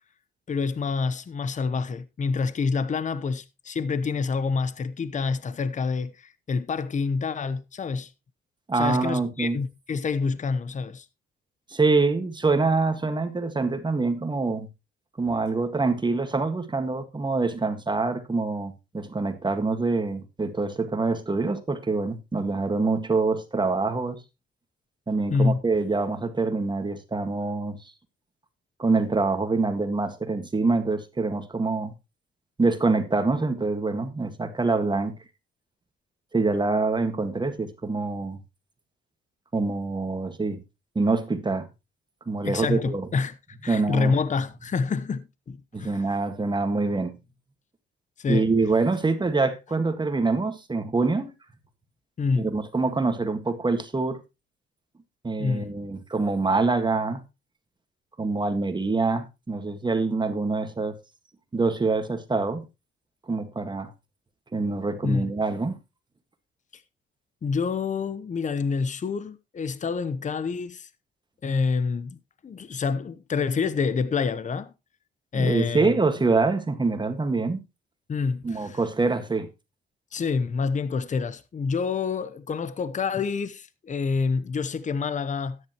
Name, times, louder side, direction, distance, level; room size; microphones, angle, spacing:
voice 1, 0.5-8.1 8.7-11.1 25.3-25.6 42.4-43.3 43.6-46.0 48.2-48.5 52.2-52.5 55.4-55.7 65.0-65.3 67.4-70.9 71.4-74.7 75.3-75.9 78.1-78.8 80.1-85.6, left 5 dB, 40° left, 0.9 m, -27 dB
voice 2, 8.7-9.6 11.7-14.7 15.2-24.2 25.1-27.8 28.8-31.9 32.6-35.2 36.3-38.4 39.5-40.6 41.0-41.6 42.3-43.1 43.7-44.1 45.7-47.2 48.3-51.3 52.4-54.2 55.2-57.2 58.2-60.9 61.5-62.7 63.3-63.9 64.5-65.8 75.3-77.6 78.4-79.5, right 3 dB, 25° right, 1.8 m, -25 dB
13.0 x 10.0 x 3.0 m
cardioid pair, 90°, 20 cm